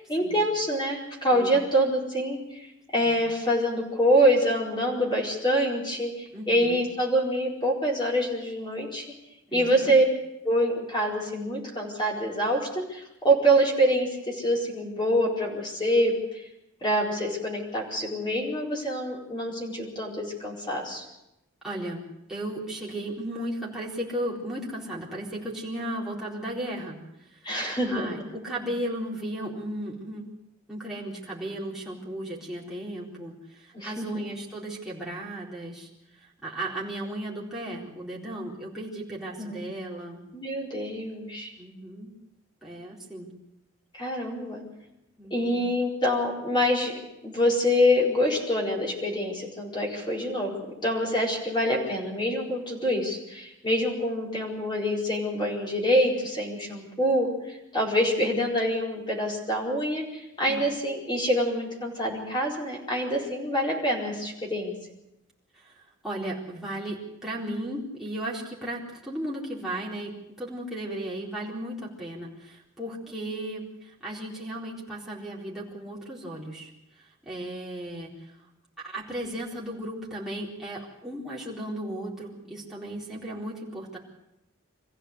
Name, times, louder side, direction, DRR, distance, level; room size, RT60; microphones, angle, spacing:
voice 1, 0.0-2.7 2.9-9.0 9.5-10.0 10.4-16.4 16.8-21.0 27.4-28.1 33.7-34.0 39.4-39.6 40.3-41.5 43.9-44.6 45.3-46.9 47.2-64.7, equal, 20° left, -2 dB, 4.5 m, -26 dB
voice 2, 6.3-6.8 9.5-9.9 21.6-22.0 22.3-30.2 30.7-40.2 41.6-42.1 42.6-43.3 45.2-45.7 60.5-60.6 65.5-76.7 76.9-78.4 78.8-84.0, right 1 dB, ahead, -6 dB, 4.1 m, -35 dB
24.5 x 15.5 x 8.1 m, 0.87 s
head